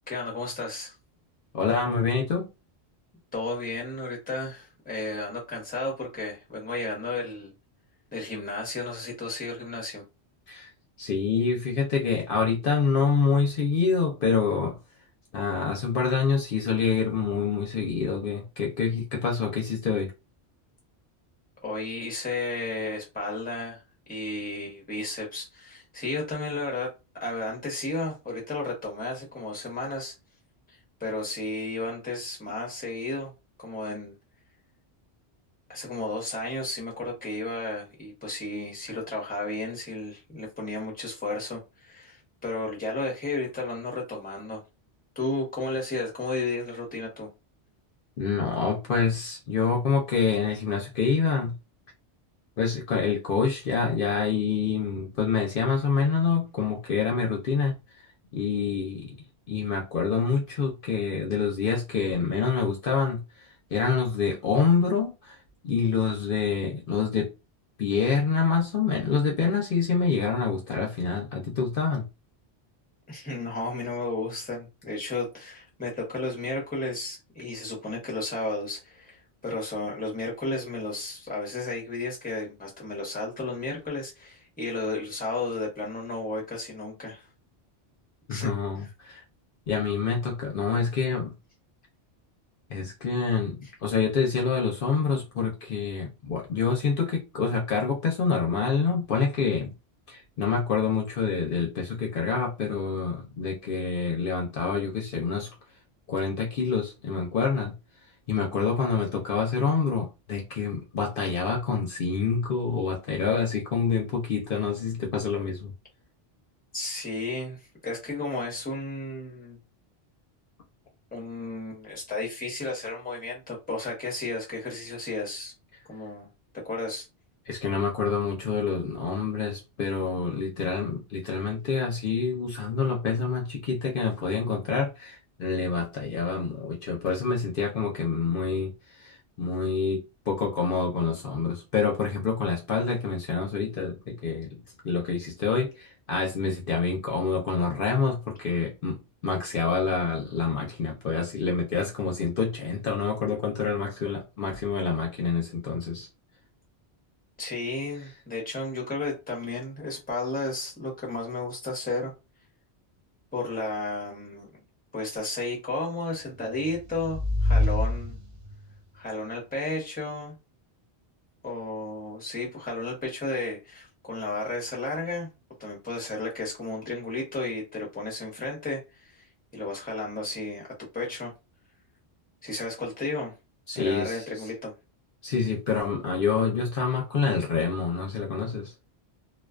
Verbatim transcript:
¿Qué onda? ¿Cómo estás? Hola, muy bien, ¿y tú? ¿Todo bien? Ahorita eh, ando cansado porque vengo llegando del, del gimnasio. No sé si tú has ido al gimnasio. Sí, fíjate que ahorita no muy seguido, pero ah, hace un par de años sí solía ir muy, muy seguido. ¿Qué, qué, qué, qué pasó? ¿Qué hiciste hoy? Hoy hice espalda y bíceps. Sí, yo también, la verdad. a- Antes iba, ahorita lo retomé hace como dos semanas, pero sí iba antes más seguido, como en hace como dos años. Sí me acuerdo que iba y pues sí, sí lo trabajaba bien, sí le ponía mucho esfuerzo. Pero ya lo dejé y ahorita lo ando retomando. ¿Tú cómo le hacías? ¿Cómo dividías la rutina tú? No, pues yo como que en el gimnasio que iba, pues con el coach ya, ya ahí, pues me decía más o menos, ¿no? Como que era mi rutina. Y, y me acuerdo mucho que de los días que menos me gustaban eran los de hombro y los de, los de pierna más o menos. Los de pierna sí, sí me llegaron a gustar al final. ¿A ti te gustaban? No, a mí no me gustan. De hecho, me toca los miércoles y se supone que los sábados. Pero son, los miércoles me los, a veces hay días que hasta me los salto los miércoles y lo- los sábados de plano no voy casi nunca. No. Y a mí me toca, no, es que, es que, o sea, yo te decía lo de los hombros porque bueno, yo siento que, o sea, cargo peso normal, ¿no? Pone que no me acuerdo mucho de- del peso que cargaba, pero de que levantaba, yo qué sé, unos cuarenta kilos en mancuerna. Y me acuerdo cuando me tocaba hacer hombro, de que batallaba con cinco o batallaba así con bien poquito, no sé si te pasa lo mismo. Sí, es que como es un, un, está difícil hacer un movimiento. O sea, ¿qué hacías? ¿Qué ejercicio hacías? ¿Cómo te acuerdas? Es que no me acuerdo mucho de los nombres, pero literal, literalmente así usando la pesa más chiquita que me podía encontrar, le batallaba mucho. Por eso me sentía como que muy muy poco cómodo con los hombros. Pero, por ejemplo, con la espalda que mencionamos ahorita, de que lo que hiciste hoy, ah, es- me sentía bien cómodo con los remos porque mm, maxeaba la, la máquina. Pues así le metías como ciento ochenta o no me acuerdo cuánto era el máximo, de la- máximo de la máquina en ese entonces. Sí, de hecho yo creo que también espalda es lo que más me gusta hacer por la, mm, pues estás ahí cómodo, sentadito, jalón, jalón al pecho, o sí, pues jalón al pecho de, con la barra esa larga, o también puedes hacerle que es como un triangulito y te lo pones enfrente y lo vas jalando así a tu pecho. ¿Sí sabes cuál te digo? El Sí, agarre del s- triangulito. sí, sí, pero ah, yo, yo estaba más con la del remo, no sé si la conoces.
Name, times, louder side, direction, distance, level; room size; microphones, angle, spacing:
voice 1, 0.1-0.9 3.3-7.5 8.1-10.0 21.6-23.8 24.1-26.9 27.2-30.1 31.0-33.3 33.6-34.1 35.7-44.6 45.2-47.3 73.1-87.3 88.3-88.5 116.7-117.6 117.8-119.6 121.1-125.5 125.9-126.3 126.5-127.1 157.4-162.1 163.3-164.5 164.9-168.2 168.9-170.3 171.4-175.3 175.6-179.2 179.5-180.7 180.9-181.3 182.4-183.3 183.7-184.7, left 2 dB, 10° left, 0.7 m, -33 dB
voice 2, 1.5-2.5 10.5-10.7 11.0-14.8 15.3-20.1 48.2-51.5 52.6-57.8 58.3-59.2 59.5-65.4 65.6-67.3 67.8-72.1 88.3-89.2 89.7-91.3 92.7-99.7 100.1-105.5 106.1-107.7 108.3-115.7 127.5-156.1 183.7-184.2 185.2-188.7, left 5 dB, 60° left, 0.7 m, -27 dB
sound 1, 166.4-168.8, left 2 dB, 50° right, 0.7 m, -26 dB
2.4 x 2.2 x 2.3 m
omnidirectional pair, 1.1 m